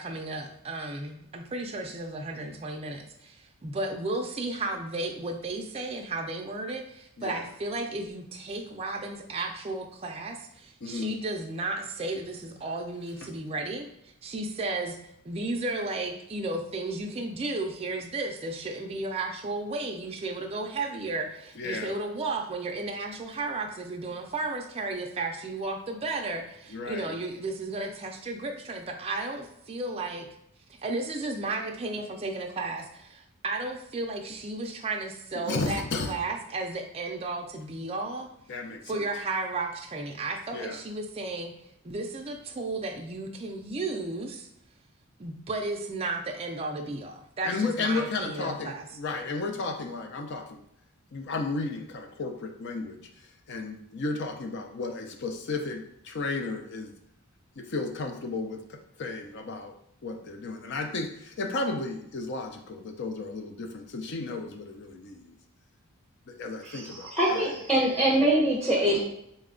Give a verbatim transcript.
coming up. Um, I'm pretty sure she does one hundred twenty minutes. But we'll see how they, what they say and how they word it. But I feel like if you take Robin's actual class, mm-hmm. she does not say that this is all you need to be ready. She says, these are like, you know, things you can do. Here's this. This shouldn't be your actual weight. You should be able to go heavier. Yeah. You should be able to walk. When you're in the actual high rocks, if you're doing a farmer's carry, the faster you walk, the better. Right. You know, you this is going to test your grip strength. But I don't feel like, and this is just my opinion from taking a class, I don't feel like she was trying to sell that class as the end all to be all that makes for sense. Your high rocks training. I felt yeah. like she was saying, this is a tool that you can use, but it's not the end all to be all. That's and we're, and we're kind of talking, right, and we're talking like, I'm talking, I'm reading kind of corporate language, and you're talking about what a specific trainer is, it feels comfortable with saying about what they're doing. And I think it probably is logical that those are a little different since she knows what it really means, as I think about it. I think, and, and maybe to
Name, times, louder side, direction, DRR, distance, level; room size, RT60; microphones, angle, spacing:
voice 1, 0.0-13.9 14.2-15.0 15.2-30.3 30.8-38.3 38.8-41.5 41.8-44.5 45.2-48.9, right 2 dB, 25° right, 2 dB, 0.4 m, -34 dB
voice 2, 10.8-11.1 21.6-21.9 26.7-27.2 35.5-36.2 38.5-39.0 40.5-40.8 47.4-50.6 51.1-53.1 53.5-56.9 57.6-59.7 60.0-65.3 66.3-67.5, left 3 dB, 50° left, 5 dB, 0.5 m, -33 dB
voice 3, 66.6-69.0, right 1 dB, 5° left, -5 dB, 0.7 m, -24 dB
4.1 x 2.2 x 3.7 m, 0.77 s
head